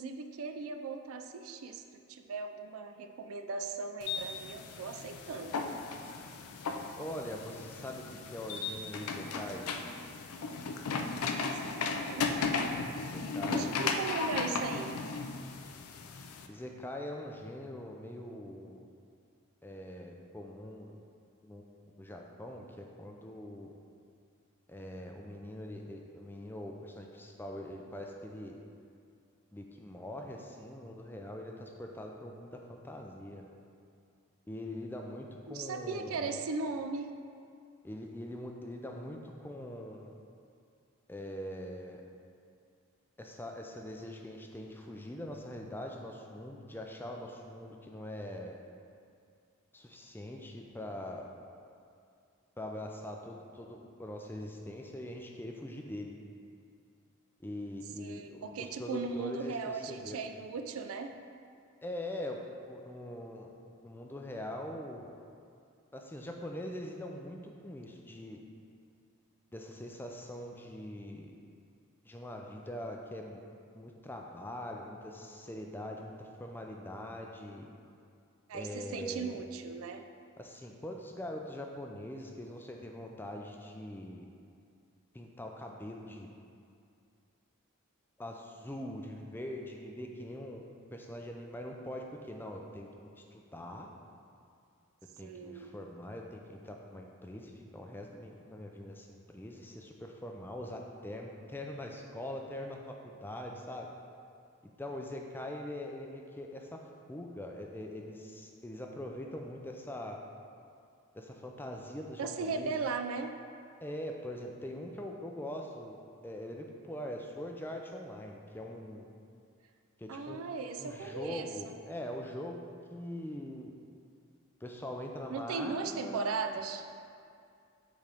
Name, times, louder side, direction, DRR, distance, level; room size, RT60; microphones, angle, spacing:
voice 1, 0.0-5.6 11.4-12.3 13.5-15.0 35.5-37.1 58.0-61.1 78.5-80.0 95.2-95.7 112.2-113.3 120.1-121.7 125.3-126.8, right 4 dB, 75° right, 6 dB, 0.4 m, -38 dB
sound 1, 4.0-16.5, left 4 dB, 90° left, 0.4 m, -36 dB
voice 2, 7.0-9.7 12.8-13.7 16.5-18.8 19.6-21.0 21.4-21.6 22.0-23.7 24.7-28.6 29.5-33.4 34.5-36.4 37.8-40.2 41.1-42.0 43.2-48.6 49.7-51.3 52.6-56.2 57.4-60.2 61.8-63.5 63.8-65.2 65.9-67.4 67.6-68.4 69.5-71.3 72.0-73.4 73.7-77.7 78.5-79.4 80.4-84.3 85.1-86.3 88.2-90.6 90.9-93.9 95.2-99.1 99.3-103.9 104.8-110.2 111.1-112.9 113.8-119.1 120.0-120.4 120.8-123.7 124.6-126.6, left 1 dB, 10° left, 2 dB, 0.4 m, -43 dB
8.3 x 3.7 x 3.4 m, 2.4 s
head